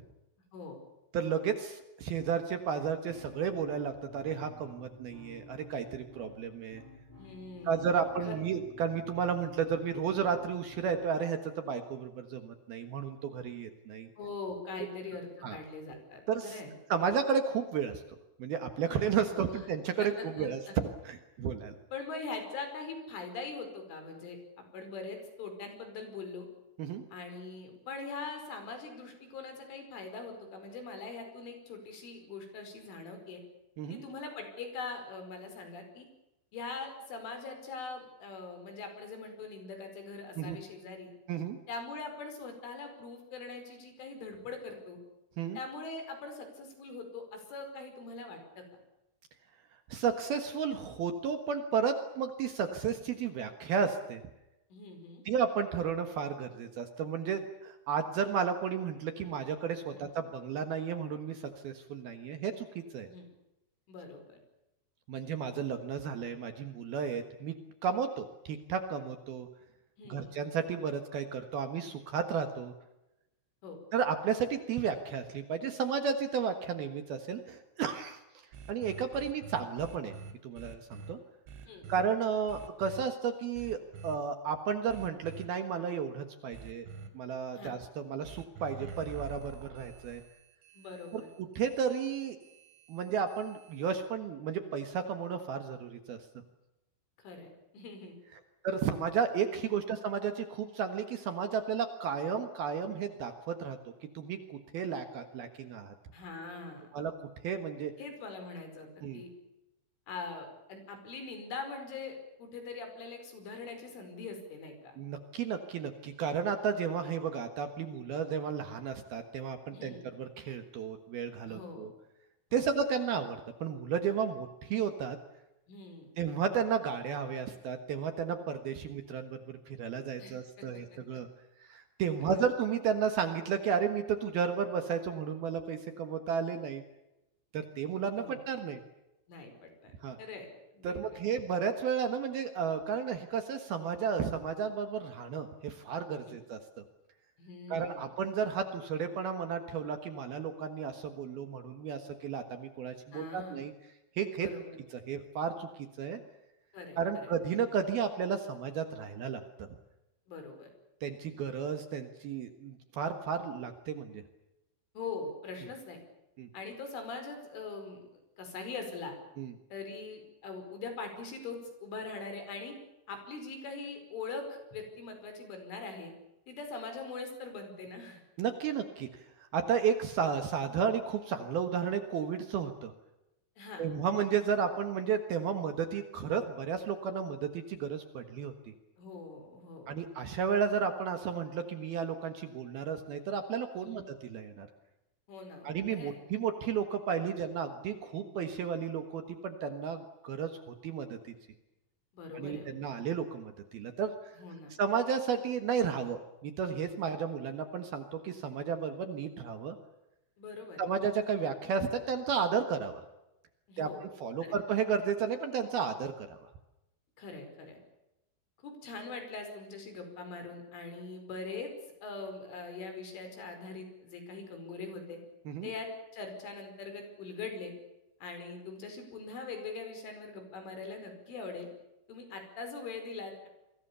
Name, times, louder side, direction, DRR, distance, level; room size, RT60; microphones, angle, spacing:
voice 1, 1.1-6.8 7.7-14.1 15.4-15.6 16.3-16.5 16.9-18.0 18.4-20.6 21.0-21.7 26.8-27.0 33.8-34.0 40.4-40.6 41.3-41.6 45.4-45.6 49.9-54.2 55.3-62.7 62.9-63.1 65.1-67.5 67.8-69.5 70.1-72.7 73.9-78.2 78.7-80.2 80.4-81.2 81.9-86.9 87.1-90.2 91.1-92.4 92.9-96.2 98.6-103.8 104.1-105.9 106.9-107.1 107.4-107.9 109.0-109.2 115.0-121.9 122.5-125.2 126.2-129.4 129.7-131.3 131.6-136.8 137.5-138.8 140.0-140.2 140.8-146.6 147.7-153.7 154.2-154.5 155.1-155.7 156.0-156.2 157.0-159.7 161.0-164.2 166.4-166.5 169.4-169.5 178.4-179.2 179.5-182.9 183.8-188.5 189.9-194.7 195.6-200.5 200.8-201.2 202.3-204.4 204.8-209.8 210.8-213.0 213.8-216.5 225.5-225.7, right 7 dB, 65° right, 8 dB, 2.8 m, -33 dB
sound 1, 3.1-11.1, left 1 dB, 5° left, 1.9 m, -53 dB
voice 2, 7.2-8.0 8.2-8.4 14.2-16.7 19.3-19.6 20.0-20.7 21.9-26.5 27.1-33.4 33.9-36.1 36.5-41.1 41.7-45.0 45.5-48.6 54.7-55.2 59.9-60.0 63.1-63.3 63.9-64.4 70.0-70.3 73.6-73.8 81.6-81.8 87.6-87.7 90.7-91.3 97.2-98.1 106.1-106.9 108.0-109.3 110.1-115.0 119.7-120.1 121.5-121.9 122.5-122.7 125.7-126.1 130.2-131.2 132.2-132.4 138.2-138.4 139.3-141.0 146.3-146.4 147.4-148.1 153.1-153.6 154.4-154.8 156.7-157.3 160.3-160.7 165.0-166.0 166.5-169.2 169.7-172.7 173.1-176.1 176.5-178.2 183.6-183.9 189.0-189.9 193.8-194.0 195.3-196.2 202.1-202.7 204.4-204.7 210.4-210.8 213.7-214.1 214.4-214.6 217.2-217.8 218.6-221.7 222.0-225.2 225.6-227.7 228.2-231.7 232.1-233.5, left 4 dB, 75° left, 6 dB, 7.5 m, -42 dB
sound 2, 78.5-81.1 81.5-82.1 82.5-83.0 83.6-84.2 84.9-85.5 86.5-87.1 88.2-94.1, right 5 dB, 90° right, 5.2 m, -47 dB
28.0 x 23.0 x 7.0 m, 0.93 s
omnidirectional pair, 5.7 m